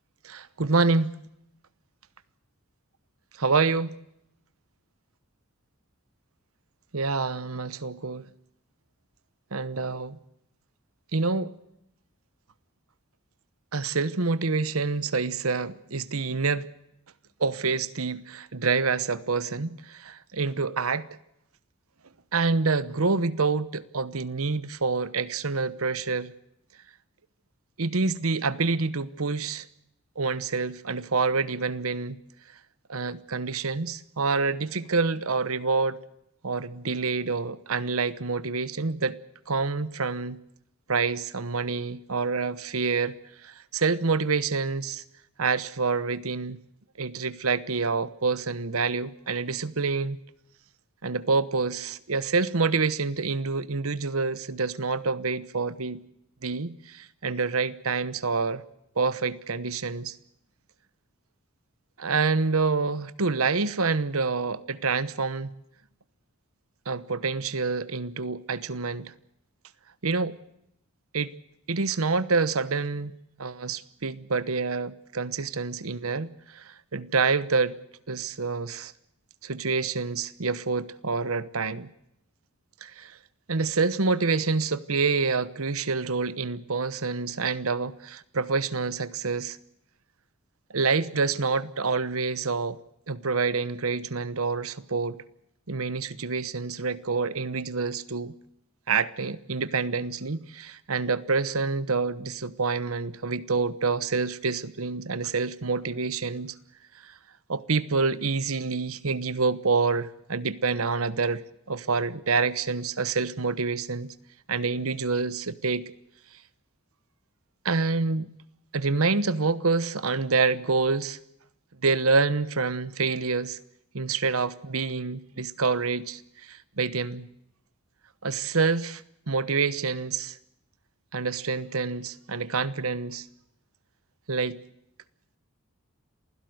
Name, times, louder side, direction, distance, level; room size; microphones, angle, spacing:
voice 1, 0.2-1.2 3.4-4.0 6.9-8.3 9.5-10.2 11.1-11.5 13.7-16.7 17.4-21.1 22.3-26.3 27.8-29.7 30.2-32.2 32.9-36.0 36.4-39.2 39.5-40.4 40.9-43.1 43.4-45.0 45.4-46.6 47.0-50.2 51.0-56.0 56.4-58.6 59.0-60.2 62.0-65.5 66.9-69.1 70.0-70.4 71.1-71.3 71.7-73.1 73.4-77.8 78.1-78.9 79.4-81.9 82.8-83.2 83.5-89.6 90.7-92.8 93.1-95.2 95.7-98.3 98.9-106.5 107.0-107.1 107.5-111.4 111.7-114.1 114.5-115.9 117.6-118.3 118.7-121.2 121.8-123.6 123.9-127.3 128.2-130.4 131.1-133.3 134.3-134.6, right 4 dB, 85° right, 1.1 m, -27 dB
27.5 x 16.5 x 7.9 m
head